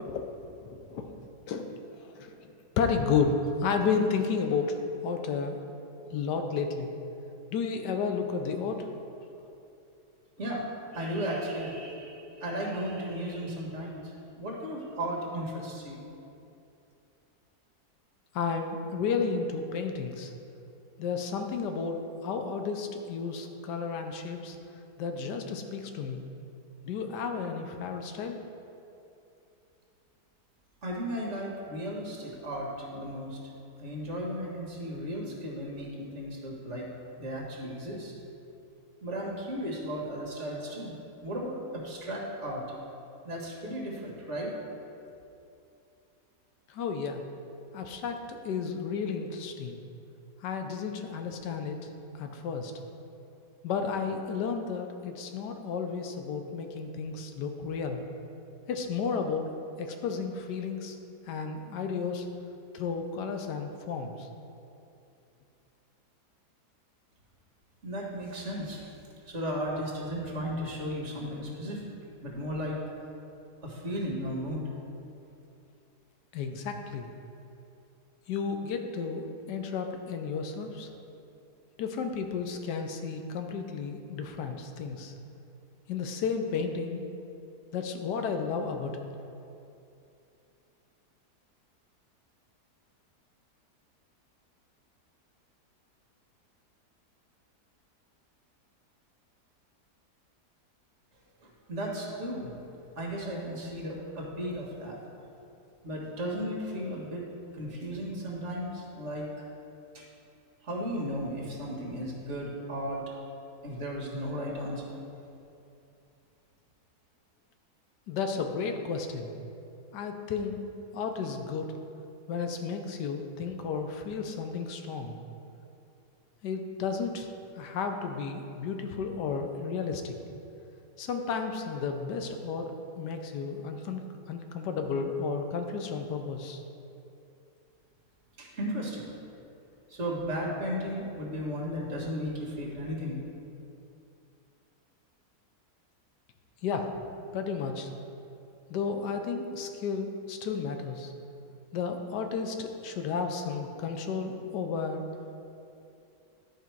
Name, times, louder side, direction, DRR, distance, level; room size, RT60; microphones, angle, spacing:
voice 1, 0.1-1.1 1.5-5.6 6.1-6.9 7.5-8.9 18.3-20.3 21.0-24.6 25.0-26.2 26.8-28.4 46.7-47.2 47.7-49.8 50.4-51.9 52.2-52.7 53.6-58.0 58.7-61.0 61.3-62.3 62.7-64.3 76.3-77.1 78.3-80.9 81.8-85.1 85.9-87.0 87.7-89.1 118.1-119.3 119.9-120.7 120.9-121.7 122.3-125.2 126.4-127.3 127.6-130.1 131.0-132.7 133.0-134.0 134.3-136.6 146.6-147.0 147.3-147.9 148.7-151.1 151.7-155.0, left 5 dB, 90° left, 5 dB, 1.3 m, -32 dB
voice 2, 10.4-16.0 30.8-33.4 33.8-36.9 37.2-38.1 39.0-40.9 41.2-42.6 43.2-44.6 67.8-68.8 69.3-71.8 72.2-72.8 73.6-74.7 101.4-102.5 103.0-105.0 105.8-107.2 107.5-109.3 109.9-110.0 110.6-113.0 113.6-115.0 138.4-139.1 139.9-143.2, equal, 45° right, -3 dB, 1.6 m, -35 dB
11.0 x 4.8 x 4.5 m, 2.7 s
omnidirectional pair, 1.8 m